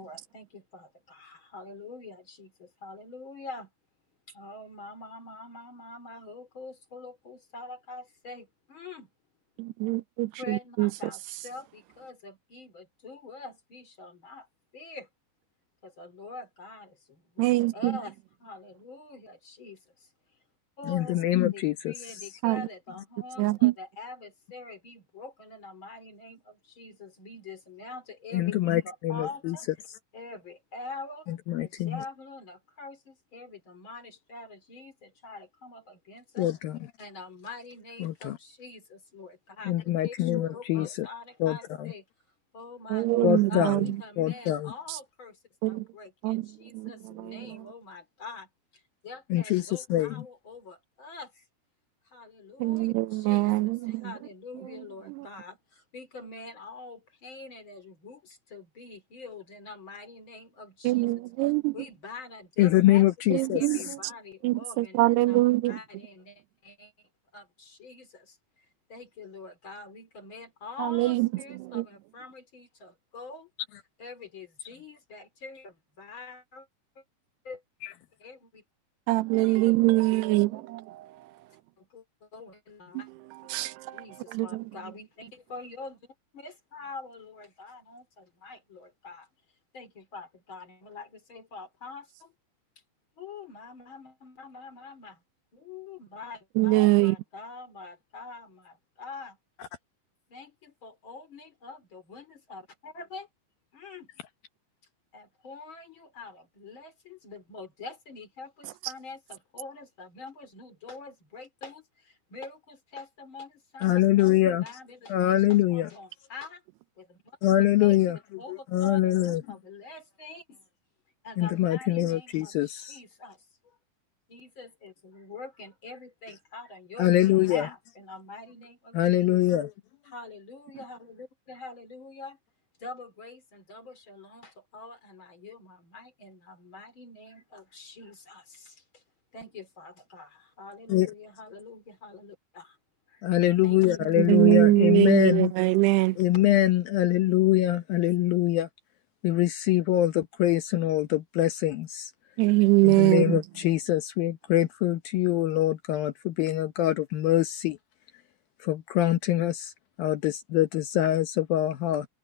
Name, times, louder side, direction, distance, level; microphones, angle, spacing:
voice 1, 0.0-3.7 4.3-9.1 10.4-14.5 14.7-15.1 15.8-20.1 20.8-29.7 30.1-31.3 31.6-36.5 37.0-42.0 42.5-45.4 45.6-51.4 52.0-61.1 61.4-68.4 68.9-73.5 74.0-76.7 76.9-77.0 77.4-77.6 78.2-78.6 79.3-79.8 81.8-83.1 83.9-89.3 89.7-92.3 93.2-95.2 95.5-99.4 100.3-103.3 103.7-104.1 105.1-116.6 117.0-120.7 121.2-123.8 124.3-129.4 130.0-132.4 132.8-139.0 139.3-142.8 143.1-143.2 143.6-144.1 146.3-146.4, left 3 dB, 35° left, 3.1 m, -45 dB
voice 2, 9.6-10.9 17.4-18.0 22.4-22.6 23.4-23.7 42.9-44.0 45.6-45.9 46.2-46.5 46.7-47.6 52.6-54.1 55.2-55.3 60.8-61.8 63.3-64.0 64.4-65.8 70.8-71.3 71.6-71.9 79.1-81.2 82.9-83.0 83.5-84.6 96.6-97.2 144.2-146.2 152.4-153.4, right 20 dB, 85° right, 2.7 m, -23 dB
voice 3, 20.9-21.9 28.3-29.6 31.5-32.0 36.4-36.8 38.0-38.4 39.7-41.1 41.4-41.9 43.2-43.8 44.2-44.7 49.3-50.2 62.6-63.8 113.8-114.7 115.1-115.9 117.4-118.2 118.5-119.4 121.4-123.0 127.0-127.7 128.9-129.7 140.9-141.1 143.2-145.5 146.2-148.7 149.2-152.1 152.8-157.8 158.6-159.7 160.0-162.1, left 14 dB, 70° left, 2.4 m, -24 dB
omnidirectional pair, 4.8 m